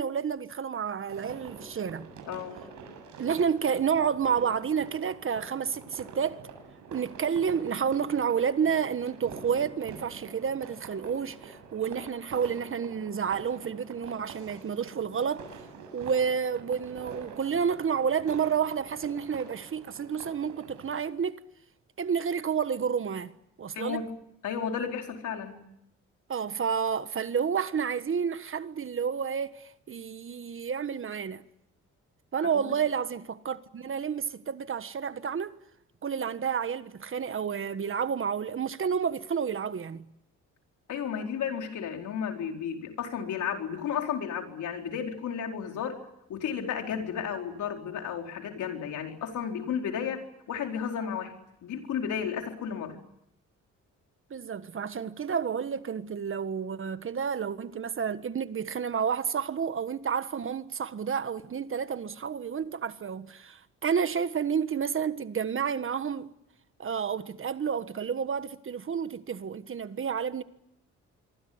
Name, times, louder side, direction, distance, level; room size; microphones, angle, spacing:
voice 1, 0.0-2.1 3.2-6.5 6.9-15.5 15.9-21.4 22.0-23.3 23.6-24.0 26.3-31.4 32.3-35.6 36.0-40.0 54.3-66.3 66.8-70.4, right 7 dB, 45° right, 1.5 m, -30 dB
sound 1, 1.1-20.9, right 5 dB, 80° right, 7.9 m, -47 dB
voice 2, 2.3-2.6 23.7-24.1 24.4-25.6 32.4-32.7 40.9-46.0 46.3-51.3 51.6-53.0, left 7 dB, 75° left, 4.7 m, -33 dB
26.0 x 23.5 x 9.6 m
cardioid pair, 90°, 30 cm